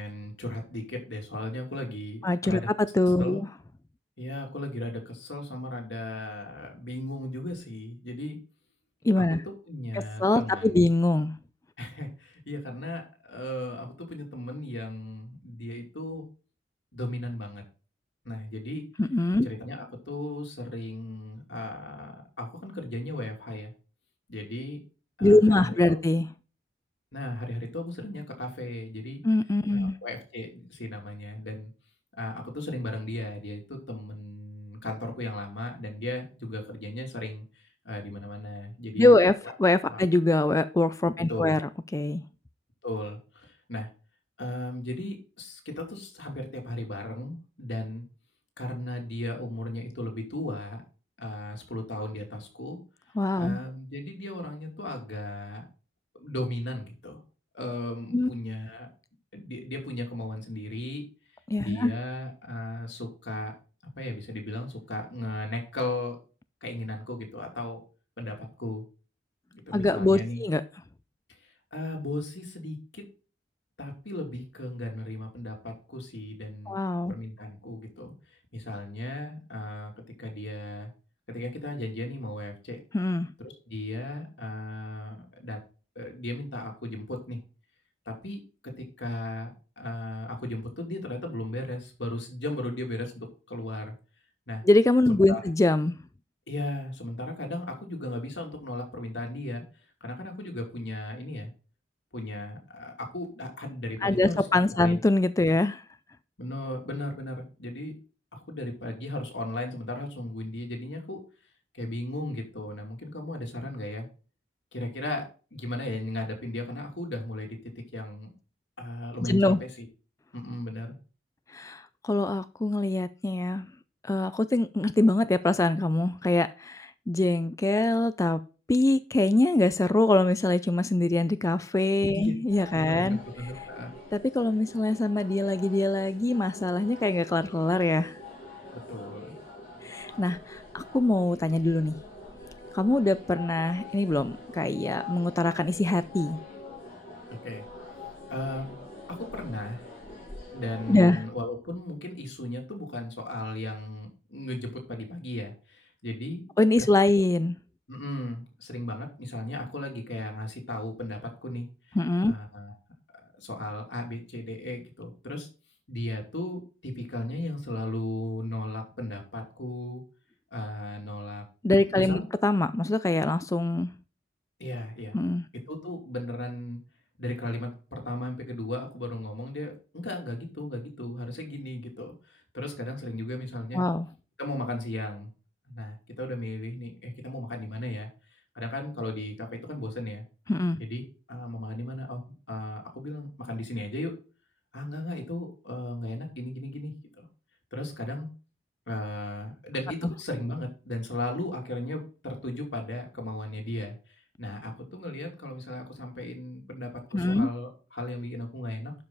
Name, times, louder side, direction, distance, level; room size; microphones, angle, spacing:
voice 1, 0.0-2.7 3.2-3.4 4.2-8.4 9.7-10.9 11.8-16.2 16.9-17.6 18.2-18.9 19.4-22.1 22.4-23.7 24.3-24.8 25.2-26.0 27.1-29.2 29.7-31.7 32.1-39.1 39.4-39.5 39.9-40.0 41.3-41.6 42.8-43.9 44.4-48.0 48.6-50.8 51.2-52.8 53.4-55.7 56.2-57.2 57.5-58.9 59.3-61.1 61.6-63.5 63.9-66.2 66.6-67.8 68.2-68.8 69.5-70.4 71.7-73.0 73.8-76.8 77.1-78.1 78.5-79.9 80.2-80.9 81.3-82.8 83.4-85.6 85.9-87.4 88.1-93.9 94.5-94.6 95.3-95.4 96.5-99.6 100.0-101.5 102.1-105.0 105.5-105.6 106.4-107.9 108.3-111.2 111.7-114.1 114.7-115.3 115.5-117.6 117.9-118.3 118.8-119.9 120.3-121.0 132.1-132.3 132.7-133.9 138.7-139.4 147.4-147.6 148.3-148.8 149.1-149.9 150.5-156.6 157.9-162.0 162.2-162.7 163.4-165.5 165.9-170.0 170.5-171.4 171.7-172.2 174.6-175.2 175.7-176.8 177.2-183.9 184.4-185.3 185.7-188.1 188.5-190.2 190.8-192.2 192.5-194.2 194.7-197.3 197.7-198.3 198.9-204.0 204.4-208.9, left 1 dB, 90° left, 2.8 m, -36 dB
voice 2, 2.2-3.5 9.0-9.4 9.9-11.3 19.0-19.5 25.2-26.3 29.2-30.0 39.0-39.3 39.6-41.6 41.9-42.2 53.2-53.6 58.1-58.3 61.5-61.9 69.7-70.6 76.7-77.1 82.9-83.3 94.6-96.0 104.0-105.8 119.2-119.6 121.5-123.7 124.1-128.4 128.7-133.2 134.1-138.2 139.8-142.0 142.7-146.4 150.9-151.2 156.6-157.6 162.0-162.3 171.6-173.9 175.1-175.5 183.7-184.1 190.5-190.8 207.1-207.5, left 2 dB, 15° left, 0.3 m, -24 dB
sound 1, 132.5-151.3, left 3 dB, 45° left, 5.3 m, -44 dB
11.5 x 5.4 x 4.0 m
head